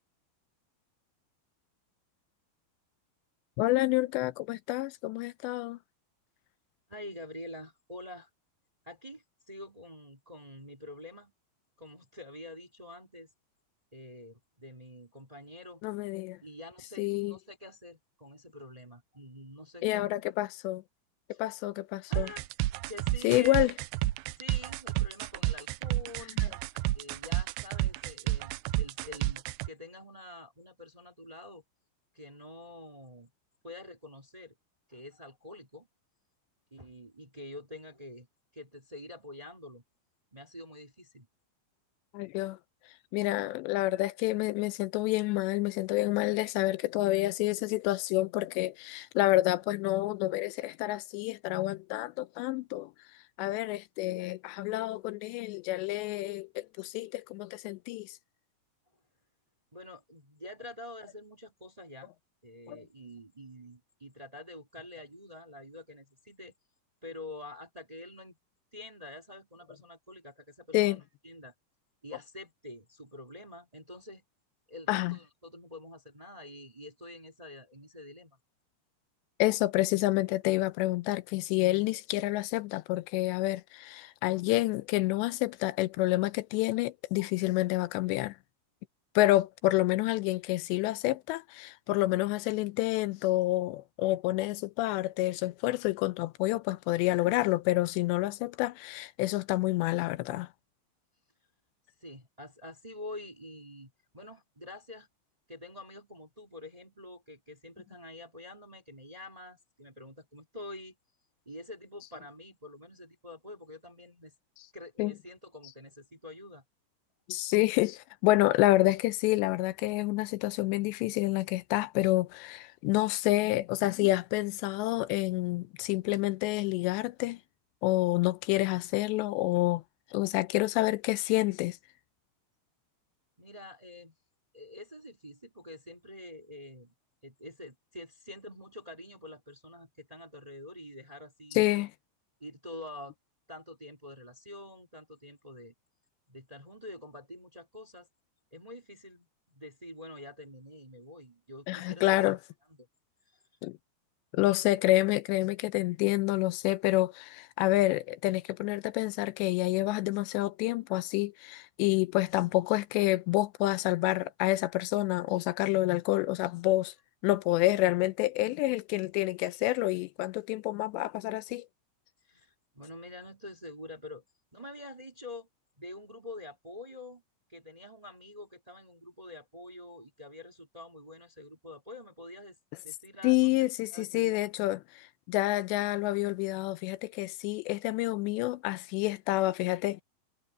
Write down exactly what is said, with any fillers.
Hola, Niurka, ¿cómo estás? ¿Cómo has estado? Ay, Gabriela, hola. Aquí sigo con, con mi problema, como te había dicho antes, eh, de mi compañero, No me digas. y ya no sé, no Sí. sé qué hacer con ese problema. No sé ¿Y ahora cómo. qué pasó? ¿Qué pasó? ¿Qué pasó? Que Sí, sigue, igual. sí, el problema con el alcohol, eh, ya sabes, eh, eh, el, el que tengas una, una persona a tu lado que no pueda reconocer que es alcohólico y, y que yo tenga que, que te- seguir apoyándolo. Me ha sido muy difícil. Ay, Dios. Mira, la verdad es que me, me siento bien mal, me siento bien mal de saber que todavía sigue esa situación porque la verdad pues no, no merece estar así, estar aguantando tanto. A ver, este, ¿has hablado con él? ¿Ya le expusiste cómo te sentís? Bueno, ya he tratado de hacer muchas cosas ya, eh, y, y- y tratar de buscarle ayuda, la ayuda que necesite, pero a- hasta que él no entienda, ya sabes, que una persona alcohólica, hasta que esa persona no Sí. entienda y acepte su problema, entonces el resto de Ajá. nosotros no podemos hacer nada, y, y estoy en esa, en ese dilema. Eso precisamente te iba a preguntar, que si él ni siquiera lo acepta, porque, a ver, alguien que no acepta el problema que tiene difícilmente va a cambiar, pero por lo menos alguien que sí lo acepta, por lo menos hace el intento o, o pone de su parte, su esfuerzo y con tu apoyo pues podría lograrlo, pero si no lo acepta, eso está muy mal, la verdad. Sí, as- así voy, y bueno, gracias que tengo amigos como tú, por ejemplo, que, que siempre están ahí apoyándome, que me llamas, que me preguntas cómo estoy, y ese tipo para mí, por lo menos ese tipo de apoyo, porque yo también nes- cre- me Sí. siento como que necesito ayuda. Sí, bueno, la verdad es que sí, la verdad que es una situación bien difícil en la que estás, pero no sé, o sea, si has pensado en simplemente desligarte o no quieres hacerlo o, o sea, quiero saber qué sientes. Mira, eh, e- eso es difícil porque siempre eh, e- ese, si- sientes mucho cariño por las personas que están a tu alrededor, y dejar así Sí, ir todo a tanto tiempo de relación, tanto tiempo de, de estar juntos y de compartir muchas cosas, es muy difícil decir, bueno, ya terminé y me voy. Yo quisiera seguir claro. intentando. Lo sé, créeme, créeme que te entiendo, lo sé, pero a ver, tenés que ponerte a pensar que ya llevas demasiado tiempo así y pues tampoco es que vos puedas salvar a esa persona o sacarlo del alcohol, o sea, vos no podés, realmente él es el quien tiene que hacerlo y cuánto tiempo más va a pasar así. Bueno, mira, no estoy segura, pero ¿no me habías dicho de un grupo de apoyo? Que tenías un amigo que estaba en un grupo de apoyo y que había resultado muy bueno ese grupo de apoyo. ¿Me podías des- decir algo? Sí, sí, sí, ¿Sabes sí, de de eso? hecho, ya, ya lo había olvidado, fíjate que sí, este amigo mío así estaba, fíjate.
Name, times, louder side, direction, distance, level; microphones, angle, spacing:
voice 1, 3.6-5.8 15.8-16.4 17.0-17.4 19.8-20.8 21.4-22.3 23.2-23.7 26.4-26.5 42.1-42.6 43.1-52.9 53.4-58.2 62.7-62.8 70.7-71.0 74.9-75.2 79.4-88.4 89.2-100.5 115.0-115.1 117.3-127.4 127.8-129.8 130.1-131.8 141.5-141.9 151.7-152.4 153.6-153.8 154.3-166.9 167.2-171.7 183.2-190.0, left 18 dB, 85° left, 2.8 m, -28 dB
voice 2, 6.9-8.3 8.8-11.3 11.8-13.3 13.9-15.8 16.4-20.1 21.3-21.4 22.1-22.4 22.9-23.5 24.4-26.4 26.9-31.6 32.1-33.3 33.6-34.5 34.9-35.9 36.7-38.3 38.5-39.8 40.3-41.3 59.7-62.1 62.4-66.5 67.0-68.4 68.7-71.5 72.0-74.2 74.7-78.4 102.0-105.1 105.5-111.0 111.4-114.3 114.7-116.6 133.4-134.1 134.5-136.9 137.2-141.8 142.4-143.1 143.5-145.7 146.3-148.1 148.5-152.3 152.8-152.9 153.3-153.4 172.2-174.2 174.5-175.5 175.8-177.2 177.5-182.6 182.8-183.5 183.9-184.5, left 1 dB, 10° right, 2.1 m, -47 dB
sound 1, 22.1-29.7, right 16 dB, 80° right, 2.8 m, -30 dB
omnidirectional pair, 5.1 m